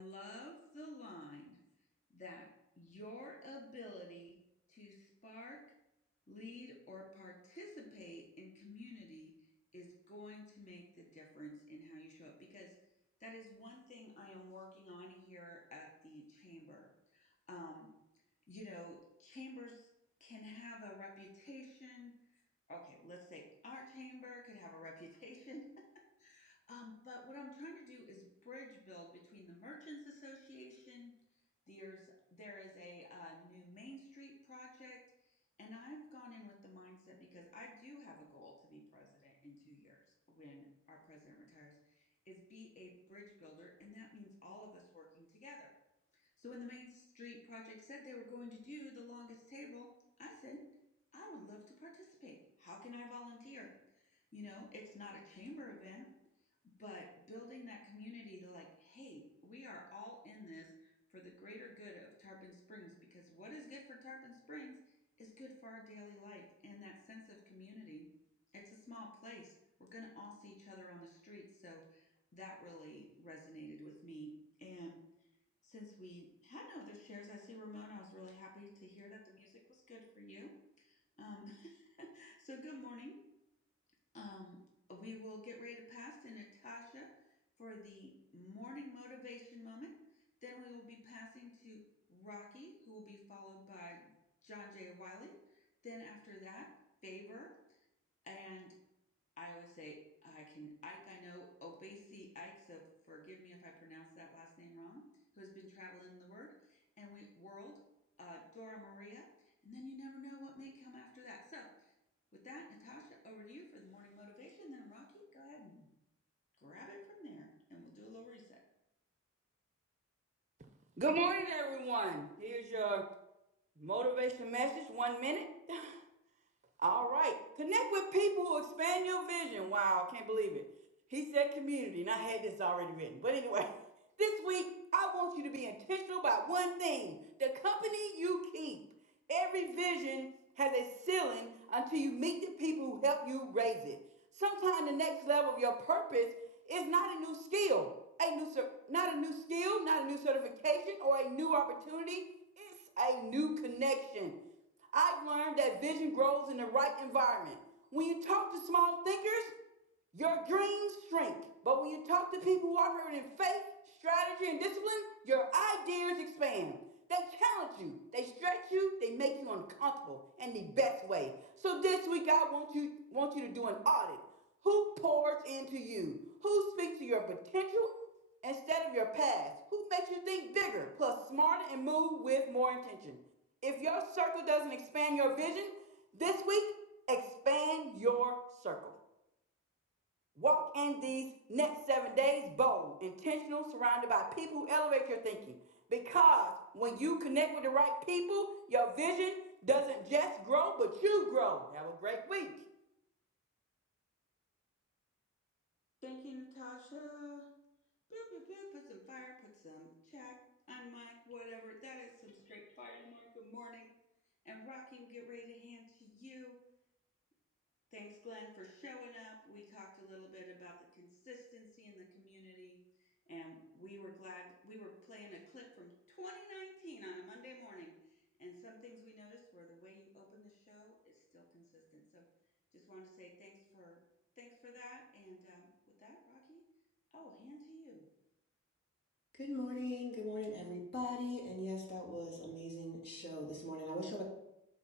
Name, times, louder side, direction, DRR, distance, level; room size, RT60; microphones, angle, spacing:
voice 1, 0.0-1.6 2.1-2.5 2.8-4.4 4.7-5.6 6.3-9.3 9.7-12.7 13.2-17.9 18.5-19.9 20.2-22.1 22.7-25.7 26.2-31.1 31.7-35.0 35.6-45.7 46.4-49.9 50.2-50.6 51.1-56.1 56.6-68.1 68.5-75.0 75.6-83.2 84.1-84.6 84.9-87.3 87.6-91.8 92.1-94.1 94.4-96.7 97.0-97.5 98.2-98.7 99.4-105.0 105.3-107.8 108.2-109.3 109.6-111.9 112.3-115.9 116.6-118.6 206.0-207.5 208.1-210.4 210.7-213.9 214.4-216.6 217.9-232.2 232.7-234.0 234.4-235.7 236.0-236.6 237.1-238.1, left 1 dB, 35° left, 0 dB, 1.2 m, -52 dB
voice 2, 121.0-123.1 123.8-126.0 126.8-130.6 131.1-133.7 134.2-138.8 139.3-140.3 140.6-144.0 144.4-146.3 146.7-147.9 148.2-152.2 152.6-154.3 154.9-157.6 157.9-159.5 160.1-161.4 161.6-163.6 164.0-166.8 167.1-171.3 171.6-174.2 174.6-177.9 178.4-183.2 183.6-185.7 186.1-186.7 187.1-188.4 188.6-188.9 190.4-195.6 195.9-202.5, right 3 dB, 35° right, 7 dB, 0.6 m, -34 dB
voice 3, 239.4-244.2, left 1 dB, 55° left, -2 dB, 2.3 m, -41 dB
8.2 x 4.1 x 5.7 m, 0.85 s
head